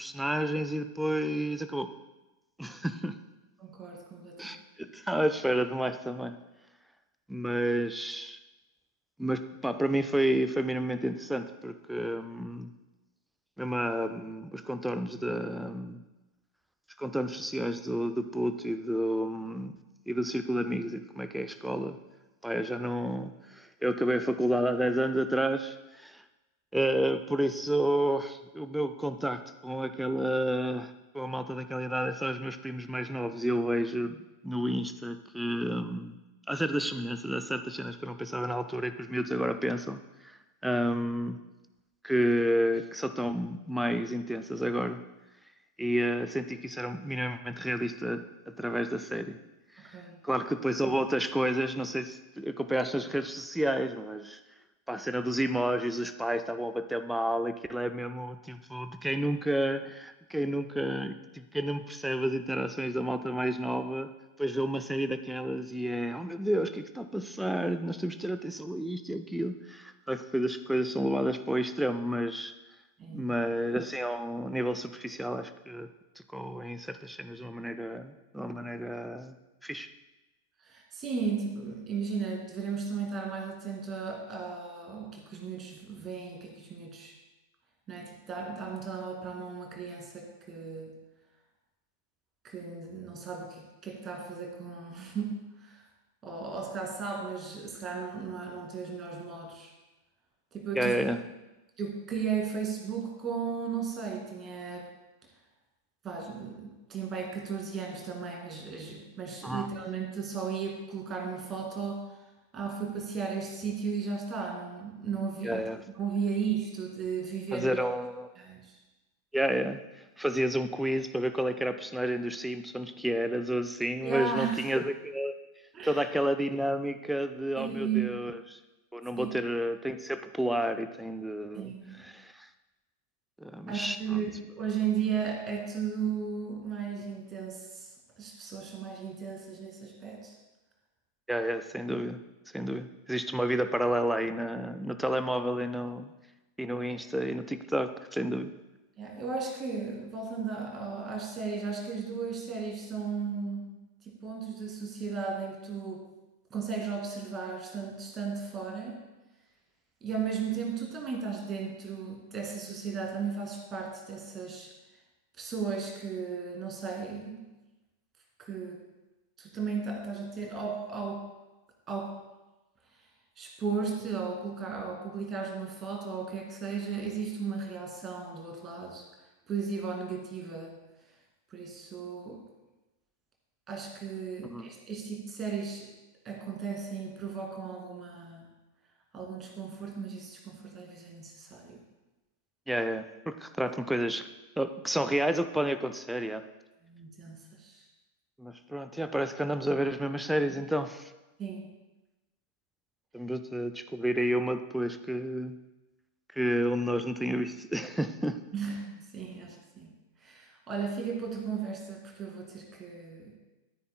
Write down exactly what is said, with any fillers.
personagens e depois acabou. Concordo completamente. Eu estava à espera demais também. Mas, mas pá, para mim foi, foi minimamente interessante porque hum, mesmo hum, os contornos da, hum, os contornos sociais do, do puto e do, hum, e do círculo de amigos e de como é que é a escola. Pá, eu já não... Eu acabei a faculdade há dez anos atrás, uh, por isso o meu contacto com aquela... com a malta daquela idade é só os meus primos mais novos e eu vejo no Insta que um, há certas semelhanças, há certas cenas que eu não pensava na altura e que os miúdos agora pensam um, que, que são tão mais intensas agora e uh, senti que isso era minimamente realista através da série. Okay. Claro que depois houve outras coisas, não sei se acompanhaste nas redes sociais, mas pá, a cena dos emojis, os pais estavam a bater mal, aquilo é mesmo tipo de quem nunca... Quem nunca, tipo, quem não percebe as interações da malta mais nova, depois vê uma série daquelas e é, oh meu Deus, o que é que está a passar? Nós temos de ter atenção a isto e aquilo. Claro que depois as coisas são levadas para o extremo, mas, mas assim, a um nível superficial, acho que tocou em certas cenas de uma maneira, de uma maneira fixe. Sim, tipo, imagina, deveríamos também estar mais atentos a, a o que é que os miúdos veem, o que é que os miúdos... Não é? Tipo, dar, dar um telemóvel para a mão uma criança que, que não sabe o que, que é que está a fazer com... ou, ou se calhar sabe, mas se calhar não, não, não tem os melhores modos. Tipo, eu, yeah, yeah. eu criei Facebook com, não sei, tinha... Pá, tinha bem catorze anos também, mas, mas ah. literalmente só ia colocar uma foto, ah, fui passear este sítio e já está. Não havia, yeah, yeah. não havia isto de viver... Fazer um... Yeah, yeah. Fazias um quiz para ver qual é que era a personagem dos Simpsons que eras ou assim, yeah. mas não tinhas aquela, toda aquela dinâmica de oh meu Deus, não vou ter, tem de ser popular e tem de... Uh, mas, Acho que hoje em dia é tudo mais intenso, as pessoas são mais intensas nesse aspecto. Yeah, yeah, sem dúvida, sem dúvida. Existe uma vida paralela aí na, no telemóvel e no, e no Insta e no TikTok, sem dúvida. Yeah, eu acho que, voltando a, a, às séries, acho que as duas séries são tipo pontos da sociedade em que tu consegues observar estando distante fora e ao mesmo tempo tu também estás dentro dessa sociedade, também fazes parte dessas pessoas que, não sei, que... tu também estás a ter, ao, ao, ao expor-te, ao, colocar, ao publicares uma foto ou o que é que seja, existe uma reação do outro lado, positiva ou negativa. Por isso, acho que este, este tipo de séries acontecem e provocam alguma, algum desconforto, mas esse desconforto às vezes é necessário. Yeah, yeah. Porque retratam coisas que são reais ou que podem acontecer, yeah. Mas pronto, já, parece que andamos a ver as mesmas séries, então. Sim. Estamos a descobrir aí uma depois que, que onde nós não tínhamos visto. Sim, acho que sim. Olha, fica para outra conversa, porque eu vou ter que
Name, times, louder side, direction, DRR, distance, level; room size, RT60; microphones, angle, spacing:
voice 1, 0.0-1.9 2.6-3.2 4.4-6.3 7.3-8.4 9.2-12.7 13.6-16.0 17.0-19.7 20.1-22.0 22.4-26.2 26.7-30.9 31.1-36.2 36.5-40.4 40.6-41.4 42.0-45.0 45.8-49.4 49.8-54.4 54.9-64.1 64.4-72.5 73.1-75.9 76.3-79.3 79.6-79.9 100.7-101.2 109.4-109.7 115.4-115.8 117.5-118.3 119.3-119.8 120.2-125.3 125.8-128.6 128.9-132.5 133.4-134.3 141.3-142.2 142.5-146.1 146.6-148.5 184.4-184.7 192.7-194.3 194.6-196.4 198.4-201.1 203.1-205.6 206.3-208.4, right 1 dB, 5° right, 9 dB, 0.6 m, -31 dB
voice 2, 3.6-4.6 49.8-50.2 73.0-73.3 80.6-87.1 87.9-90.9 92.4-95.8 96.2-99.7 100.5-101.0 101.8-104.9 106.0-112.0 112.5-115.6 116.0-117.7 118.4-118.7 124.0-124.6 125.7-126.0 127.6-128.1 129.2-129.3 131.5-132.1 133.7-137.9 138.2-140.3 146.9-147.0 149.0-153.7 154.1-156.0 156.5-159.0 160.0-164.7 165.4-167.4 168.4-168.8 169.4-171.2 171.9-172.1 173.4-179.1 179.5-180.7 181.5-182.4 183.7-185.9 186.2-188.5 189.1-191.8 196.8-197.8 201.4-201.6 208.5-209.9 210.2-213.3, right 6 dB, 25° right, 0 dB, 2.3 m, -35 dB
13.5 x 9.4 x 2.2 m, 1.1 s
figure-of-eight pair, 90°, 0 cm